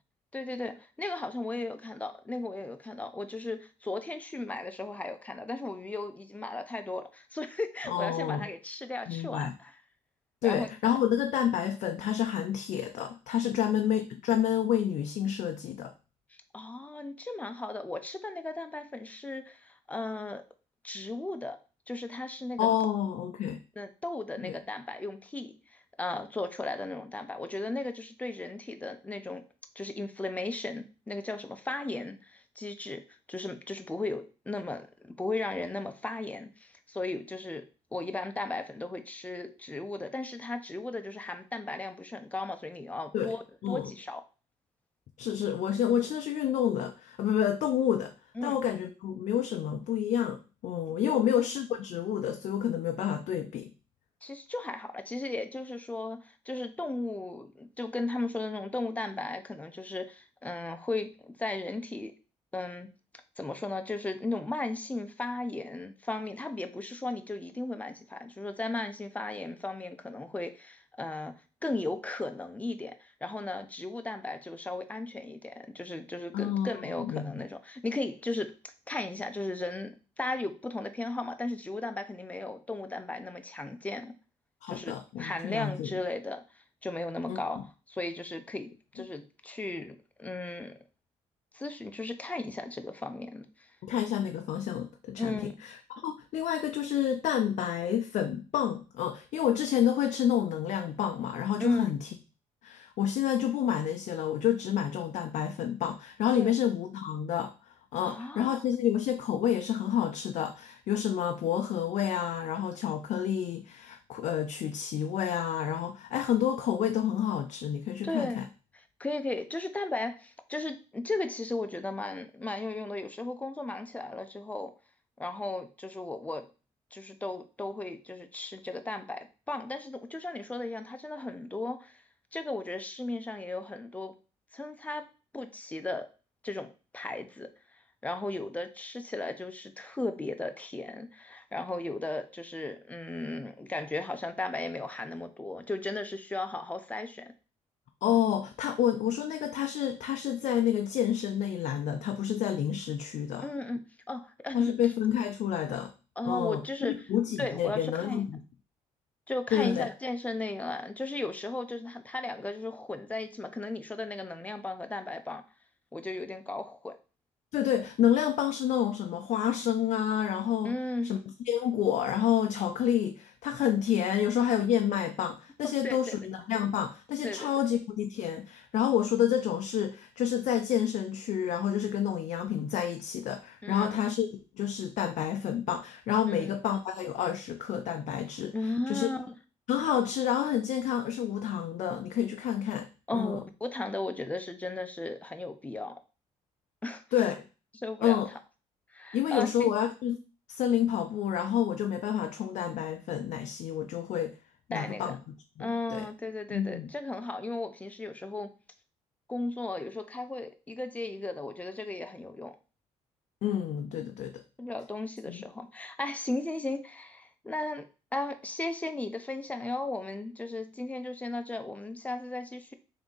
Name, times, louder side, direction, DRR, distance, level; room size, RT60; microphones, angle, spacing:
voice 1, 0.3-9.8 10.4-10.7 13.5-13.6 16.5-20.4 20.8-21.6 21.9-22.7 23.8-29.4 29.8-33.0 33.3-44.2 48.4-48.6 54.2-62.1 62.5-62.9 63.4-71.3 71.6-84.1 84.7-86.4 86.8-90.7 91.5-93.7 95.2-95.6 101.6-102.0 106.3-106.5 108.0-108.6 118.0-118.4 119.0-124.7 125.2-126.5 126.9-132.0 132.3-134.1 134.5-136.0 136.4-137.5 138.0-147.2 153.4-154.8 156.2-157.0 157.4-158.2 159.3-165.4 165.9-167.0 170.6-171.1 175.6-176.2 177.2-177.5 183.6-184.0 186.3-186.5 188.5-189.3 193.1-195.9 196.8-197.0 197.8-198.2 198.9-199.7 204.7-205.2 205.6-208.5 209.3-212.6 214.6-217.8 218.1-222.7, left 2 dB, 10° left, 7 dB, 0.5 m, -36 dB
voice 2, 7.9-8.4 9.1-9.5 10.4-15.9 22.6-23.6 24.4-24.5 43.1-43.3 43.6-43.9 45.2-48.1 48.4-53.7 76.3-77.5 84.6-85.9 87.3-87.4 93.8-95.8 96.0-102.1 102.6-107.5 107.9-118.4 148.0-153.5 154.5-155.9 156.2-158.4 159.5-159.9 167.5-170.8 171.0-171.2 171.5-188.5 188.9-189.1 189.7-193.4 197.1-197.3 198.0-198.3 199.1-200.2 200.5-204.3 204.7-205.2 205.6-206.1 206.5-206.9 213.4-214.4 215.3-215.4, left 10 dB, 65° left, 5 dB, 0.4 m, -29 dB
3.5 x 2.7 x 3.8 m, 0.33 s
cardioid pair, 85°, 13 cm